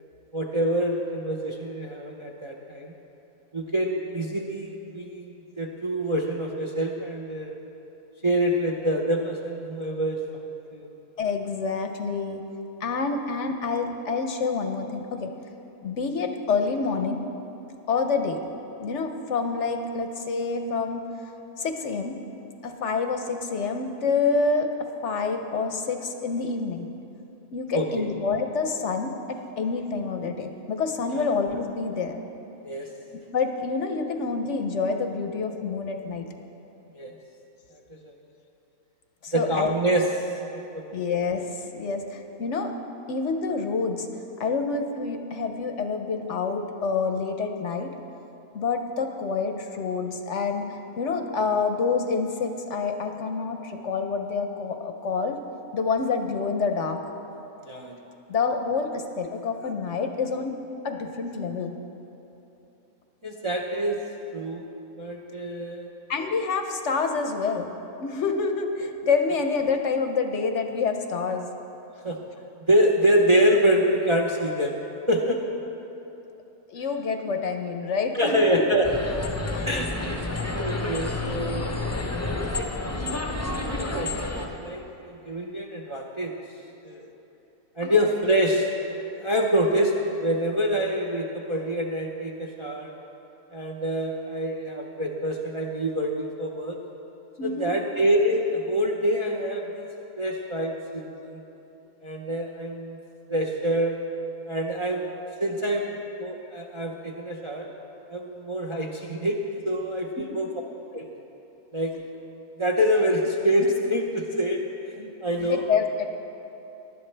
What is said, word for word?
whatever conversation you're having at that time, you can easily be the true version of yourself and uh, share it with the other person, whoever is talking to you. Exactly. And and I'll I'll share one more thing. Okay. Be it early morning or the day, you know, from like let's say from six a m, uh, five or six a m till five or six in the evening. You can enjoy Okay. the sun at any time of the day because sun will Yeah. always be there. Yes. But you know, you can only enjoy the beauty of moon at night. Yes. That is right. The So at calmness of the moon. yes, yes. You know, even the roads. I don't know if you have you ever been out uh, late at night, but the quiet roads and you know uh, those insects. I I cannot recall what they are ca- called. The ones that glow in the dark. Yeah. The whole aesthetic of a night is on a different level. Yes, that is true. But uh, And we have stars as well. Tell me any other time of the day that we have stars. they, they're there, but we can't see them. You get what I mean, right? Okay, so music music is like giving you an advantage, uh, and you're fresh. I've noticed whenever I wake up early and I take a shower and uh, I have breakfast and I leave early for work. So that day, the whole day, I have these fresh vibes with me, and uh, I'm fresher. And I'm since I'm mo- I- I've taken a shower, I'm more hygienic, so I feel more confident. Like that is a very strange thing to say. I It know. is.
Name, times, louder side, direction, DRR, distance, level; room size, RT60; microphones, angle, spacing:
voice 1, 0.3-2.9 3.5-7.5 8.2-10.9 27.7-28.1 31.1-31.2 32.6-32.9 36.9-37.2 37.9-38.1 39.3-40.1 40.5-41.0 57.7-58.0 63.2-64.0 64.3-64.6 65.0-65.9 72.0-72.3 72.7-74.8 75.1-75.4 78.1-78.9 79.6-79.9 80.5-81.8 82.5-82.8 83.5-86.3 86.8-87.1 87.8-88.7 89.2-92.9 93.5-96.8 97.4-99.9 100.2-101.4 102.0-103.0 103.3-104.0 104.5-105.1 105.4-105.9 106.2-107.7 108.1-109.4 109.6-110.5 110.9-111.1 111.7-111.9 112.6-114.6 115.2-115.6, equal, 30° right, 0 dB, 0.6 m, -26 dB
voice 2, 11.2-12.4 12.8-15.3 15.8-17.2 17.9-18.4 18.8-21.1 21.6-22.2 22.6-24.7 25.0-26.9 27.5-32.2 33.3-36.2 39.2-39.7 40.9-42.7 43.1-44.1 44.4-47.9 48.5-55.4 55.7-57.0 58.3-60.6 60.8-61.7 66.1-67.7 68.0-71.5 76.7-78.6 79.5-79.7 87.8-88.1 97.4-97.7 115.0-115.1 115.5-116.1, left 4 dB, 60° left, 5 dB, 0.9 m, -27 dB
sound 1, 78.8-84.5, left 2 dB, 15° left, 0.5 m, -30 dB
18.5 x 11.5 x 3.3 m, 2.9 s
omnidirectional pair, 1.5 m